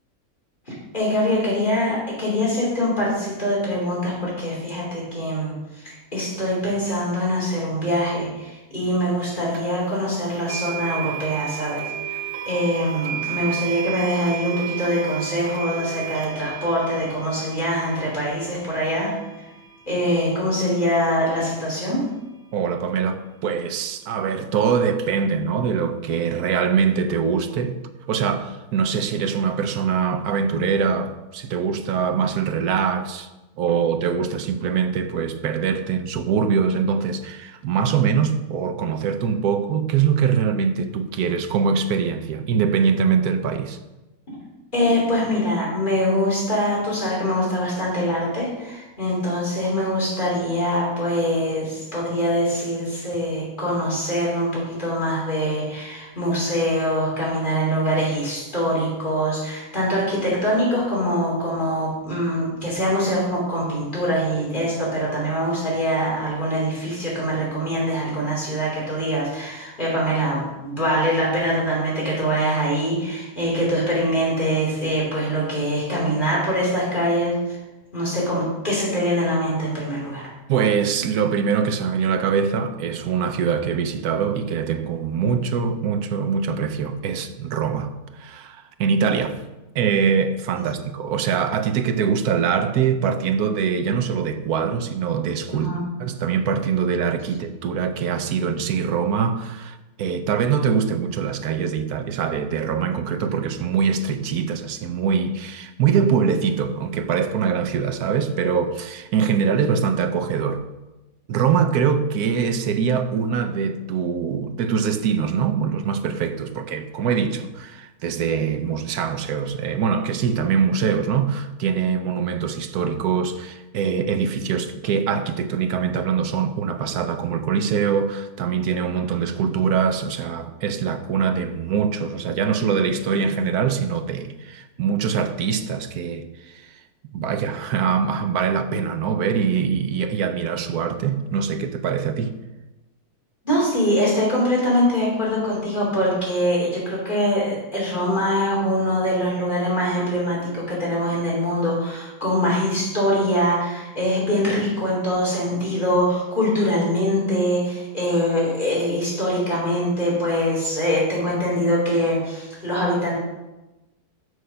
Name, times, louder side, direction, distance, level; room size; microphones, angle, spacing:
voice 1, 0.9-5.5 5.8-19.1 19.9-22.1 44.7-77.4 77.9-80.2 95.5-95.8 143.4-163.2, equal, 30° left, 3.3 m, -23 dB
sound 1, 9.5-9.6 10.5-21.5, right 10 dB, 55° right, 1.2 m, -34 dB
voice 2, 22.5-27.8 28.1-33.3 33.6-43.8 80.5-89.4 89.7-95.7 96.0-110.6 111.3-136.3 136.5-136.7 137.1-142.3, right 6 dB, 80° right, 1.2 m, -23 dB
6.5 x 6.4 x 5.6 m
omnidirectional pair, 1.6 m